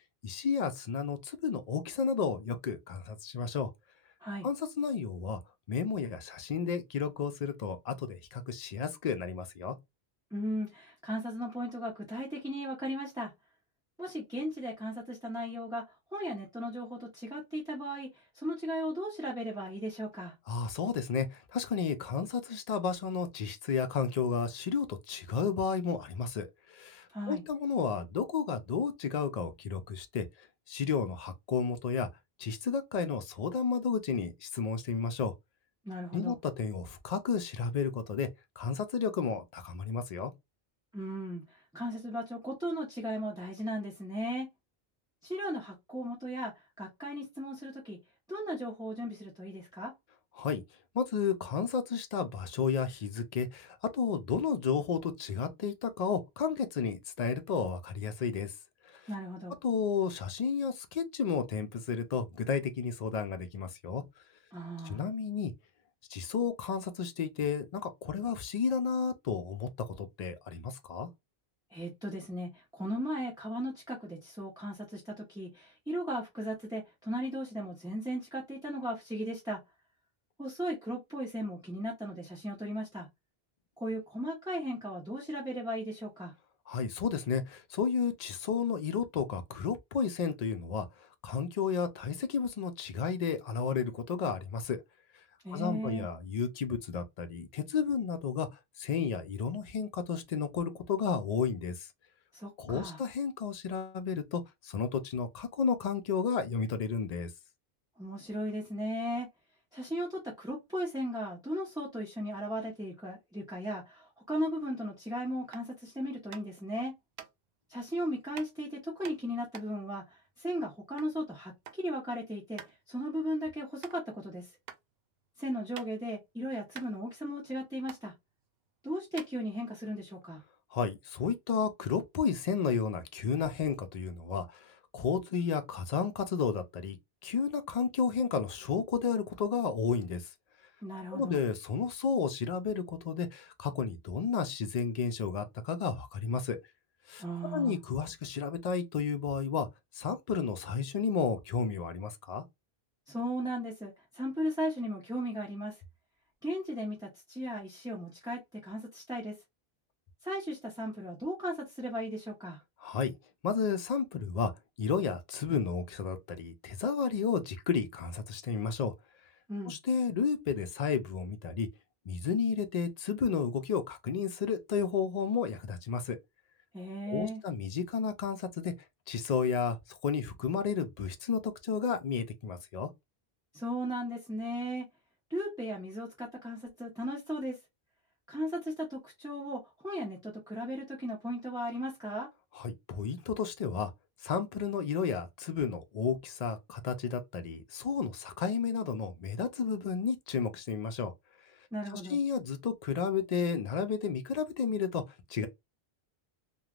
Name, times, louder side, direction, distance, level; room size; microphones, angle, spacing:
voice 1, 0.2-3.7 4.4-5.4 5.7-9.8 20.5-30.3 30.7-32.1 32.4-35.3 36.1-38.3 38.6-40.3 50.4-50.6 50.9-58.5 58.9-59.0 59.6-64.0 64.9-65.5 66.1-69.7 70.0-71.1 86.7-90.9 91.2-94.8 95.5-98.5 98.8-101.9 102.6-107.3 130.7-137.0 137.2-140.3 141.1-146.6 147.1-147.2 147.5-149.7 149.9-152.4 162.8-163.1 163.4-164.5 164.8-168.9 169.7-171.7 172.1-176.2 177.1-178.7 179.1-182.9 192.5-193.9 194.2-201.1 201.9-205.0 205.3-205.5, left 6 dB, 50° left, 0.5 m, -32 dB
voice 2, 10.3-13.3 14.0-20.3 27.1-27.4 35.8-36.4 40.9-44.5 45.2-48.0 48.3-49.9 59.1-59.6 64.5-65.0 71.7-79.6 80.4-83.1 83.8-86.3 95.4-96.1 102.3-103.0 108.0-109.3 109.7-116.9 117.7-124.5 125.4-128.1 128.8-130.4 140.8-141.4 147.2-147.8 153.1-155.8 156.4-159.4 160.2-162.6 169.5-169.8 176.7-177.4 183.5-184.9 185.3-187.6 188.3-192.3 201.7-202.2, equal, 5° right, 0.8 m, -37 dB
sound 1, 115.5-115.7 116.3-116.6 117.1-117.3 118.4-118.5 119.0-121.2 121.4-121.8 122.1-122.2 122.6-122.8 123.2-123.3 123.8-124.0 124.7-124.8 125.2-126.2 126.5-126.6 126.7-127.6 127.8-128.0 128.7-128.8 129.1-129.9, right 8 dB, 75° right, 0.8 m, -47 dB
3.1 x 2.2 x 2.4 m
omnidirectional pair, 1.0 m